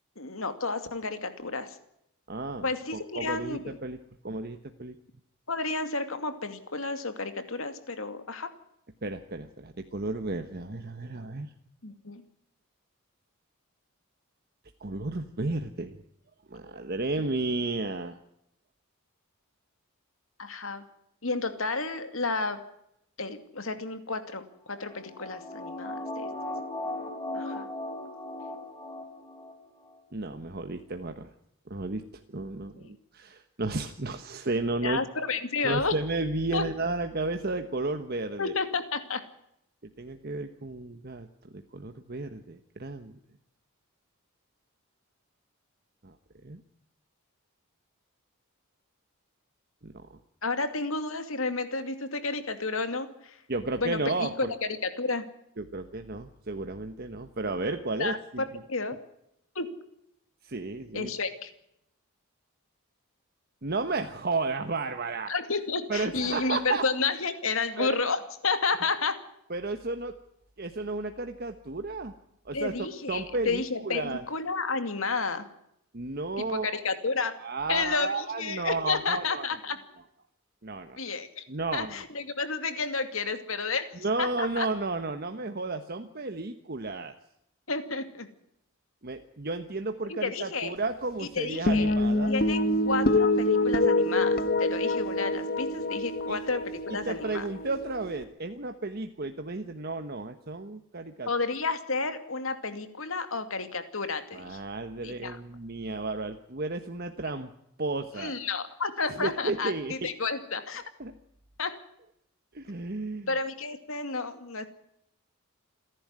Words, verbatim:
No, todas son caricaturas. Ah, Pues sí co- como, dijiste serían, película, como dijiste película. podrían ser como películas o caricaturas, pero ajá. Espera, espera, espera. De color verde. A ver, a ver, a ver. Ujú. De color verde. Madre mía. Ajá. Y en total, la, el- o sea, tienen cuatro, cuatro películas animadas de estas. Ajá. No, me jodiste, Bárbara. Me jodiste. No, no, no, no sé, no, no, Ya has por no vencido. se me viene nada a la cabeza de color verde. Que tenga que ver con un gato de color verde, grande. A ver. No. Ahora tengo dudas si realmente has visto esta caricatura o no. Yo creo que Bueno, no, película, por- caricatura. yo creo que no, seguramente no. Pero a ver, ¿cuál ¿Ya es? has por Sí, vencido? sí, Es sí. Shrek. No me jodas, Bárbara. Pero, Y mi personaje era el pero, burro. pero eso no, eso no es una caricatura. O Te sea, son, son dije, te dije, películas. película animada, tipo No. caricatura. Te lo Ah, dije. no, no, no, no, no. No, no, Bien. no, no, Lo que pasa es que no quieres perder. no, no, no, no, no me jodas, son películas. Me- yo entiendo por Y te dije, caricatura como y te series dije, animadas. tienen cuatro películas animadas. Te lo dije una de las pistas, te dije Y, cuatro y películas te animadas. pregunté otra vez, ¿es una película? Y tú me dijiste, no, no, son caricaturas. Podría ser una película o caricatura, te dije. Dije, Madre "Ah, mía, Bárbara, tú eres una tramposa. no, a ti te Sí. cuesta. Pero a mí que este no, no es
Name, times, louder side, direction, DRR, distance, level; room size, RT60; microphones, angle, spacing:
voice 1, 0.2-1.8 2.6-3.8 5.5-8.5 11.8-12.2 20.4-20.8 21.2-22.6 23.2-26.3 27.3-27.7 32.7-32.8 34.8-35.9 36.5-36.6 38.4-39.2 50.4-53.4 53.8-54.3 54.8-55.3 58.0-58.2 58.7-59.0 59.6-59.7 60.9-61.5 65.3-69.2 72.5-75.5 76.4-77.3 77.7-79.8 81.0-81.4 81.7-83.8 84.2-84.7 87.7-88.3 90.1-90.7 91.2-91.9 92.3-97.4 101.3-104.6 105.0-105.4 108.2-110.8 111.6-111.8 113.3-114.7, left 4 dB, 65° left, 9 dB, 2.5 m, -31 dB
voice 2, 2.3-4.0 4.2-5.0 9.0-11.5 14.8-16.0 16.5-18.2 30.1-31.3 31.7-35.1 35.6-38.5 39.8-41.3 41.5-43.2 46.0-46.2 46.4-46.6 49.8-50.1 53.5-54.5 55.6-58.6 60.4-61.1 63.6-65.3 65.9-66.8 67.8-68.0 69.5-70.2 70.6-72.1 72.4-74.2 75.9-76.7 77.4-79.4 80.6-81.0 81.5-82.0 83.9-87.1 89.0-92.4 96.3-96.4 96.9-101.3 104.3-107.5 107.8-108.3 109.2-110.1 111.0-111.1 112.5-113.3, right 3 dB, 45° right, 7 dB, 1.2 m, -33 dB
sound 1, 24.7-29.5 29.9-30.0, left 1 dB, 15° left, 4.1 m, -37 dB
sound 2, 91.7-98.2, left 2 dB, 45° left, 1.4 m, -26 dB
28.5 x 11.5 x 9.7 m, 0.78 s
head